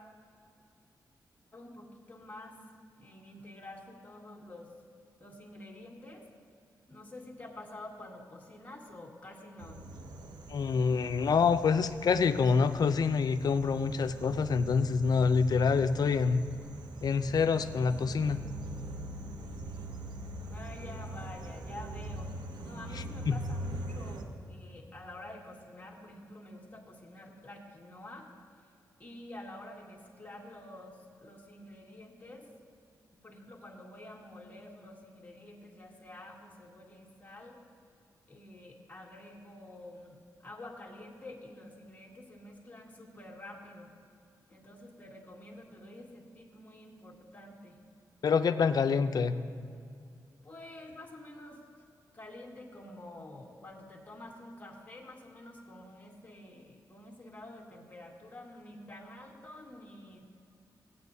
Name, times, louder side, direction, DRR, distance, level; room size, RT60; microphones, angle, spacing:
voice 1, 1.5-2.6 3.0-4.7 5.2-6.3 6.9-9.8 20.4-22.3 22.6-28.3 29.0-32.5 33.1-37.6 38.3-43.9 44.5-47.8 50.4-51.6 52.1-60.4, left 1 dB, 25° left, -1 dB, 1.8 m, -48 dB
sound 1, 9.6-24.2, right 1 dB, 80° right, 0.8 m, -42 dB
voice 2, 10.5-16.4 17.0-18.4 23.3-23.4 48.2-49.4, left 5 dB, 65° left, 10 dB, 0.5 m, -26 dB
16.0 x 8.3 x 2.8 m, 2.4 s
cardioid pair, 75°, 7 cm